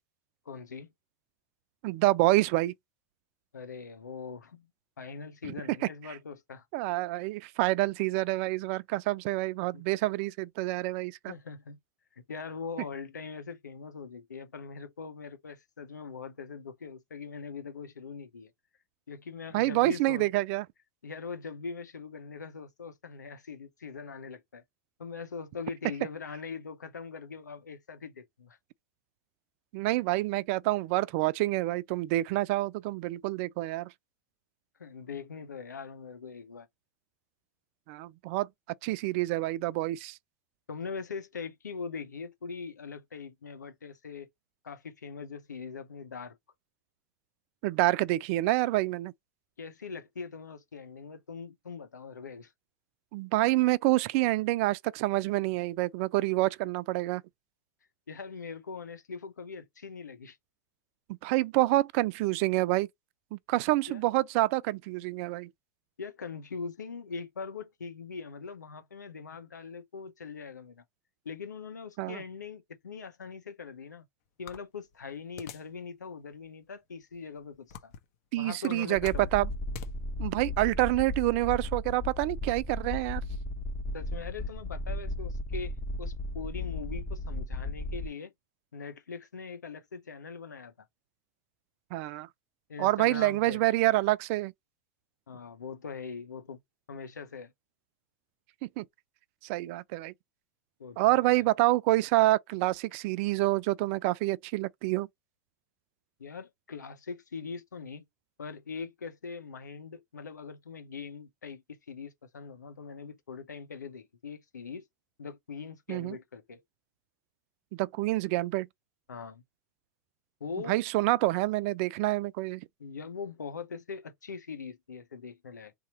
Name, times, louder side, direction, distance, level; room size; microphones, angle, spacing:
voice 1, 0.5-0.9 3.5-4.7 5.0-6.6 9.7-9.8 11.3-11.8 12.2-18.5 19.1-20.3 21.0-24.6 25.0-28.6 34.8-36.7 40.7-44.3 44.6-46.4 49.6-52.5 58.1-60.4 63.9-64.0 66.0-70.8 71.2-74.0 74.4-77.9 78.4-79.3 83.9-88.3 88.7-90.9 92.7-93.6 95.3-96.6 96.9-97.5 100.8-101.4 106.2-108.0 108.4-114.8 115.2-116.6 119.1-119.4 120.4-120.8 122.8-125.7, left 5 dB, 85° left, 0.9 m, -42 dB
voice 2, 1.8-2.7 6.7-11.3 19.5-20.6 29.7-33.9 37.9-38.5 38.8-40.2 47.6-49.1 53.1-57.2 61.2-62.9 63.3-65.5 72.0-72.2 78.3-79.5 80.2-83.2 91.9-92.3 92.8-94.5 98.6-98.8 99.4-100.1 101.0-105.1 115.9-116.2 117.7-118.7 120.7-122.7, right 18 dB, 50° right, 0.3 m, -27 dB
sound 1, 74.5-75.8 76.3-76.5 77.1-78.2 78.5-79.9, left 9 dB, 55° left, 0.9 m, -46 dB
sound 2, 79.0-88.1, left 1 dB, 15° left, 0.5 m, -35 dB
3.6 x 2.9 x 2.9 m
hypercardioid pair, 95°, 9 cm